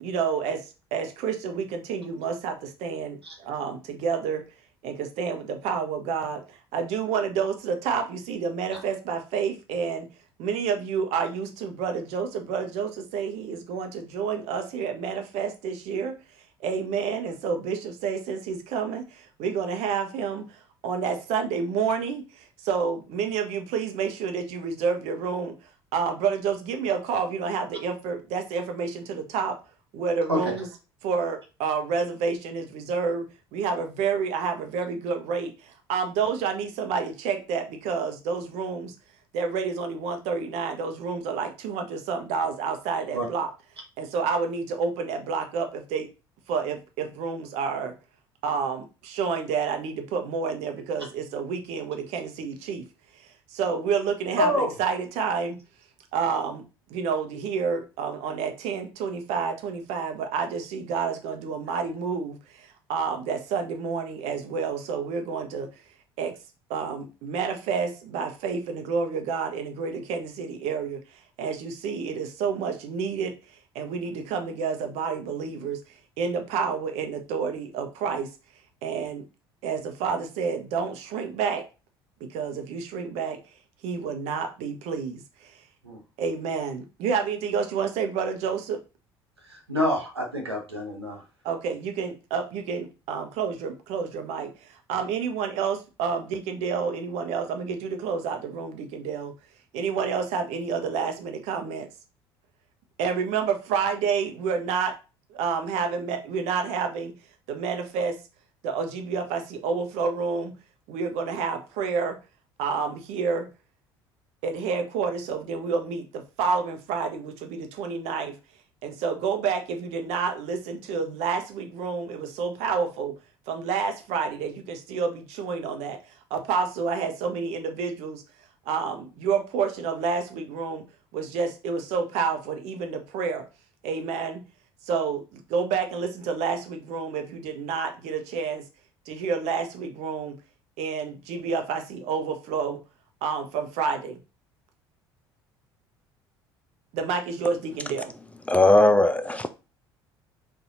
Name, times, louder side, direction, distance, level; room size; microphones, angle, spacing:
voice 1, 0.0-4.4 4.8-10.1 10.4-16.1 16.6-25.5 25.9-29.6 29.9-30.7 31.0-33.2 33.5-38.9 39.3-43.5 44.0-46.1 46.5-47.9 48.4-52.8 53.2-55.6 56.1-56.6 56.9-65.7 66.2-66.3 66.7-71.0 71.4-73.3 73.7-75.8 76.2-78.3 78.8-79.2 79.6-81.6 82.2-83.4 83.8-85.5 86.2-88.8 91.4-99.3 99.7-101.9 103.0-104.9 105.3-107.1 107.5-108.2 108.6-110.5 110.9-112.2 112.6-113.5 114.4-118.4 118.8-123.1 123.5-126.0 126.3-128.2 128.7-130.8 131.1-133.4 133.8-134.4 134.9-138.6 139.1-140.3 140.8-142.8 143.2-144.2 146.9-148.1, right 5 dB, 55° right, 0.8 m, -29 dB
voice 2, 54.4-54.7 85.8-86.0 89.4-91.2, left 1 dB, 90° right, 0.9 m, -27 dB
voice 3, 148.5-149.5, left 1 dB, 10° left, 0.4 m, -18 dB
4.1 x 2.6 x 4.0 m
figure-of-eight pair, 60°, 13 cm